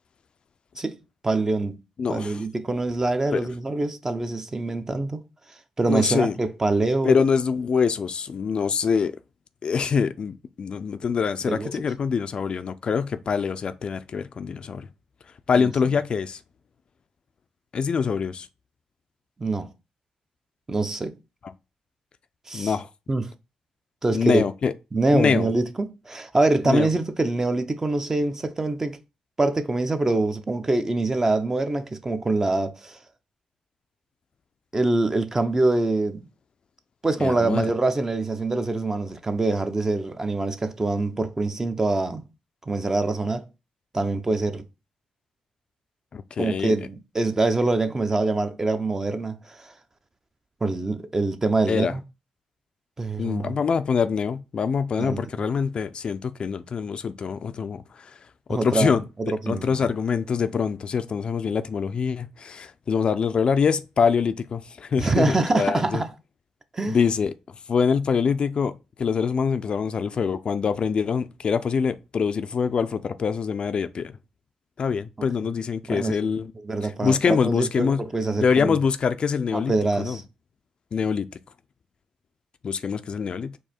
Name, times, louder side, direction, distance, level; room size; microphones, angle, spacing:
voice 1, 1.2-1.8 2.1-5.2 5.8-7.2 11.5-11.8 15.5-15.6 19.4-19.7 20.7-21.2 22.5-22.7 23.1-23.3 24.0-24.4 24.9-29.0 29.4-33.0 34.7-36.3 37.0-42.3 42.7-43.4 43.9-44.6 46.4-49.7 50.6-52.0 53.0-53.6 55.0-55.2 58.5-59.9 65.0-66.1 66.7-67.0 75.9-76.1 76.6-78.8 79.5-80.2, right 2 dB, 20° right, 0.6 m, -24 dB
voice 2, 2.0-2.4 3.3-3.4 5.8-6.4 7.0-9.1 9.6-14.9 15.5-16.4 17.7-18.5 22.5-22.9 24.1-24.7 25.1-25.5 26.6-26.9 37.2-37.7 46.1-46.7 51.7-51.9 53.2-58.1 58.5-59.0 59.5-66.0 66.9-67.3 67.7-74.1 74.8-76.5 76.8-78.0 78.4-80.2 80.9-81.3 82.6-83.6, left 6 dB, 45° left, 0.3 m, -24 dB
4.6 x 2.6 x 4.3 m
cardioid pair, 95°, 2 cm